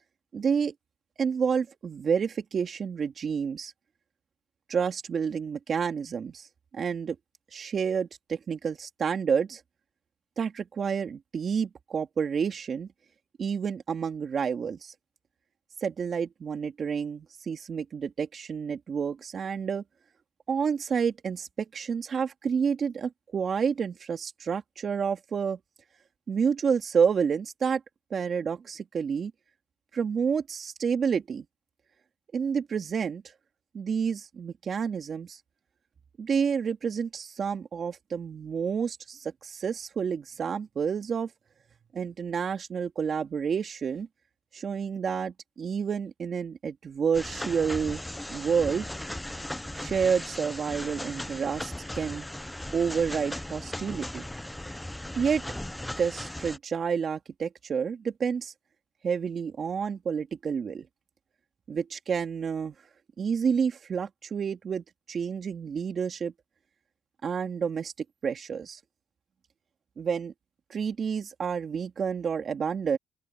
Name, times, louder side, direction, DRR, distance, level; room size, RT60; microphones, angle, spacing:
voice 1, 0.3-0.7 1.2-3.7 4.7-6.5 6.7-7.2 7.5-9.6 10.4-12.9 13.4-14.9 15.8-19.8 20.5-25.6 26.3-27.8 28.1-29.3 29.9-31.4 32.3-33.2 33.7-35.4 36.2-41.3 41.9-44.1 44.5-48.0 48.3-48.9 49.7-52.3 52.7-54.3 55.1-55.4 56.0-58.5 59.0-60.9 61.7-62.7 63.2-66.3 67.2-67.9 68.2-68.8 70.0-70.3 70.7-73.0, right 6 dB, 50° right, 2.5 m, -29 dB
sound 1, 47.1-56.6, left 1 dB, 5° left, 0.7 m, -37 dB
open air
cardioid pair, 90°, 0 cm